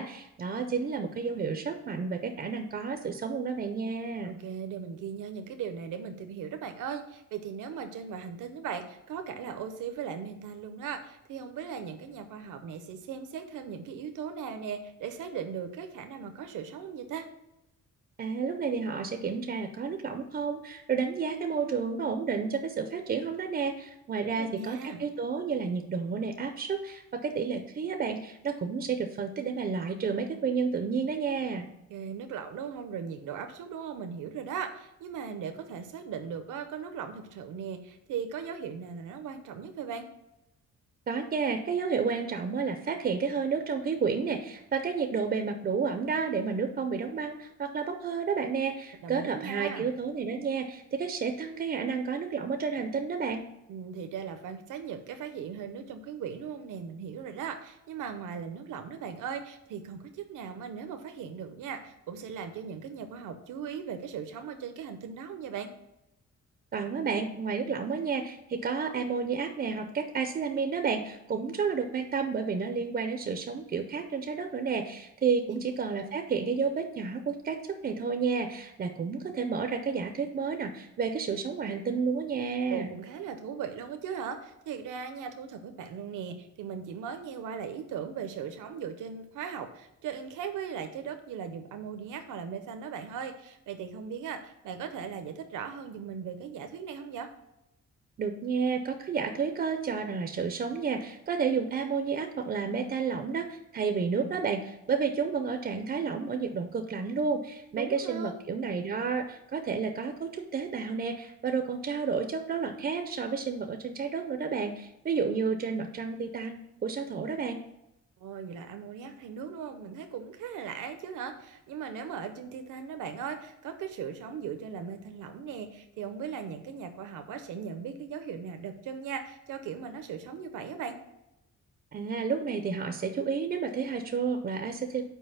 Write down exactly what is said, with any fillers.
Đó chính là một cái dấu hiệu rất mạnh về cái khả năng có sự sống luôn đó bạn nha. OK, để mình ghi nhớ những cái điều này để mình tìm hiểu đó bạn ơi. Vậy thì nếu mà trên ngoài hành tinh đó bạn, có cả là oxy với lại methane luôn đó, thì không biết là những cái nhà khoa học này sẽ xem xét thêm những cái yếu tố nào nè, để xác định được cái khả năng mà có sự sống không vậy ta? À, lúc này thì họ sẽ kiểm tra là có nước lỏng không, rồi đánh giá cái môi trường có ổn định cho cái sự phát triển không đó nè. Ngoài OK ra thì có các nha. yếu tố như là nhiệt độ này, áp suất và cái tỷ lệ khí á bạn, nó cũng sẽ được phân tích để mà loại trừ mấy cái nguyên nhân tự nhiên đó nha. OK, nước lỏng, đúng không? Rồi nhiệt độ áp suất, đúng không? Mình hiểu rồi đó. Nhưng mà để có thể xác định được á, có nước lỏng thực sự nè, thì có dấu hiệu nào là nó quan trọng nhất vậy bạn? Có nha, cái dấu hiệu quan trọng á là phát hiện cái hơi nước trong khí quyển nè và cái nhiệt độ bề mặt đủ ẩm đó để mà nước không bị đóng băng hoặc là bốc hơi đó bạn nè. Đồng Kết ý hợp hai cái yếu nha. tố này đó nha thì cái sẽ tăng cái khả năng có nước lỏng ở trên hành tinh đó bạn. Ừm, thì ra là quan sát nhật cái phát hiện hơi nước trong khí quyển, đúng không nè? Mình hiểu rồi đó. Nhưng mà ngoài là nước lỏng đó bạn ơi, thì còn có chất nào mà nếu mà phát hiện được nha, cũng sẽ làm cho những cái nhà khoa học chú ý về cái sự sống ở trên cái hành tinh đó hông nha bạn? Còn á bạn, ngoài nước lỏng á nha, thì có ammoniac nè hoặc các axit amin đó bạn cũng rất là được quan tâm bởi vì nó liên quan đến sự sống kiểu khác trên trái đất nữa nè. Thì cũng chỉ cần là phát hiện cái dấu vết nhỏ của các chất này thôi nha, là cũng có thể mở ra cái giả thuyết mới nè về cái sự sống ngoài hành tinh luôn á Ồ, nha. cũng khá là thú vị luôn á chứ hả? Thiệt ra nha, thú thật với bạn luôn nè, thì mình chỉ mới nghe qua là ý tưởng về sự sống dựa trên hóa học, trên khác với lại trái đất như là dùng ammoniac hoặc là methane đó bạn ơi. Vậy thì không biết á, bạn có thể là giải thích rõ hơn giùm mình về cái giả thuyết này không vậy? Được nha, có cái giả thuyết á, cho rằng là sự sống nha, có thể dùng ammoniac hoặc là metan lỏng đó, thay vì nước đó bạn, bởi vì chúng vẫn ở trạng thái lỏng ở nhiệt độ cực lạnh luôn. Mấy Đúng cái sinh vật ha. kiểu này đó có thể là có cấu trúc tế bào nè, và rồi còn trao đổi chất rất là khác so với sinh vật ở trên trái đất nữa đó bạn. Ví dụ như trên mặt trăng Titan của sao Thổ đó bạn. Ôi, vậy là ammoniac thay nước, đúng không? Mình thấy cũng khá là lạ chứ hả? Nhưng mà nếu mà ở trên Titan đó bạn ơi, có cái sự sống dựa trên là methane lỏng nè, thì không biết là những cái nhà khoa học á sẽ nhận biết cái dấu hiệu nào đặc trưng nha, cho kiểu mà nó sự sống như vậy á bạn? À, lúc này thì họ sẽ chú ý nếu mà thấy hydro hoặc là acetic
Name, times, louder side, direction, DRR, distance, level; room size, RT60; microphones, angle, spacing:
voice 1, 0.0-4.3 18.2-31.7 41.1-53.4 66.7-82.9 98.2-117.6 131.9-135.0, right 5 dB, 30° right, 6 dB, 0.4 m, -31 dB
voice 2, 4.2-17.3 24.2-25.0 31.9-40.1 49.0-49.9 53.7-65.7 75.5-75.6 76.0-76.1 82.7-97.3 107.8-108.4 118.2-131.0, right 7 dB, 85° right, 7 dB, 0.7 m, -38 dB
5.5 x 4.6 x 5.6 m, 0.87 s
wide cardioid pair, 165°, 30 cm